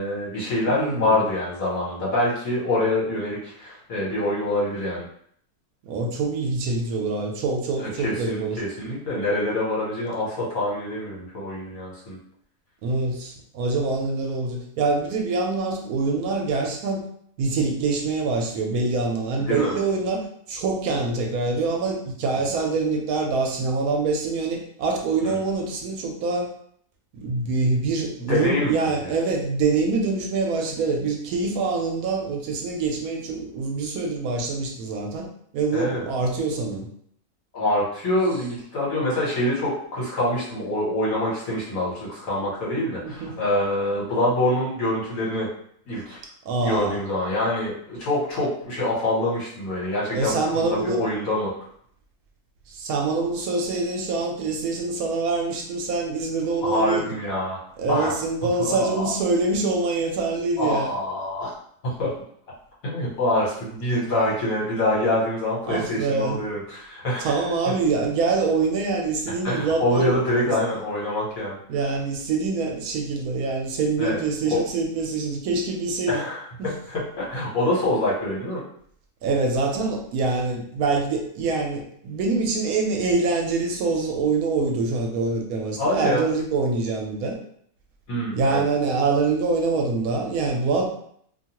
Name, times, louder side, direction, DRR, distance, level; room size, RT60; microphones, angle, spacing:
voice 1, 0.0-5.0 7.8-12.2 19.4-19.8 25.2-25.3 28.2-29.1 35.7-36.0 37.5-45.5 45.9-46.2 46.6-51.5 56.6-57.6 57.9-58.1 58.6-59.2 60.6-61.5 62.0-62.1 62.8-67.4 69.4-71.6 74.0-74.2 74.4-74.6 76.1-78.6 85.8-86.3 88.1-88.6, left 1 dB, 65° left, -6 dB, 1.4 m, -25 dB
voice 2, 0.7-1.2 5.8-8.6 12.8-17.0 17.4-26.5 27.1-35.3 35.5-36.9 43.0-43.4 46.5-47.0 50.1-51.0 52.7-57.0 57.8-60.9 65.7-66.4 67.2-70.2 70.4-70.5 71.7-76.2 76.6-76.7 79.2-87.4 88.3-90.9, right 3 dB, 75° right, 1 dB, 1.0 m, -25 dB
2.7 x 2.2 x 2.9 m, 0.66 s
omnidirectional pair, 1.6 m